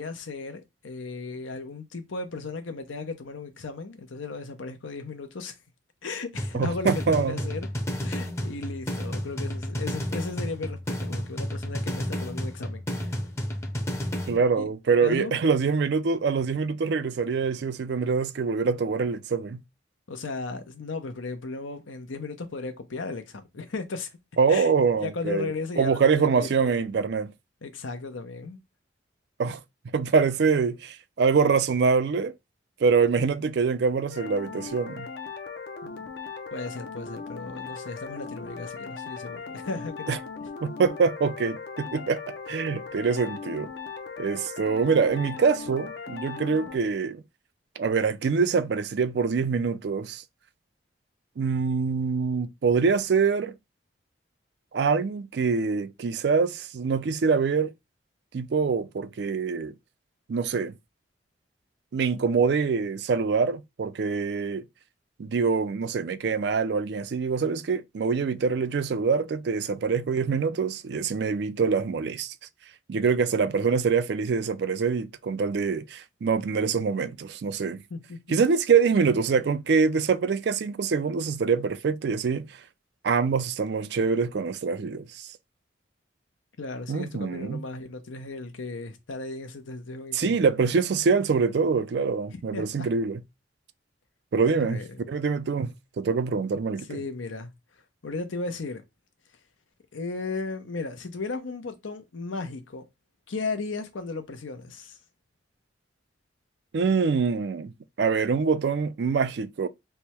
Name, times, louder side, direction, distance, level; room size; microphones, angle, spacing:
voice 1, 0.0-5.5 6.0-7.7 8.0-13.2 14.6-14.7 15.0-15.3 20.1-24.1 24.5-24.7 25.0-26.8 27.6-28.6 35.8-36.1 36.5-40.1 77.9-78.4 86.6-90.4 90.7-90.8 92.3-92.9 94.6-95.0 96.9-97.5 98.0-98.8 99.9-102.9 103.3-105.0, left 3 dB, 90° left, 0.8 m, -35 dB
sound 1, 6.4-14.4, equal, 15° left, 0.6 m, -31 dB
voice 2, 6.5-7.4 14.3-19.6 24.4-27.3 29.4-29.6 29.8-32.3 32.8-35.1 40.1-40.2 40.6-43.7 44.2-47.2 47.8-50.2 51.4-53.5 54.7-57.7 58.3-59.7 60.3-60.7 61.9-64.7 65.2-72.3 72.9-77.8 78.3-82.6 83.0-85.3 86.9-87.6 90.1-93.2 94.3-94.8 95.1-97.0 106.7-107.7 108.0-109.7, right 5 dB, 60° right, 0.4 m, -25 dB
sound 2, 34.1-46.8, left 5 dB, 55° left, 0.6 m, -38 dB
3.4 x 2.1 x 4.3 m
head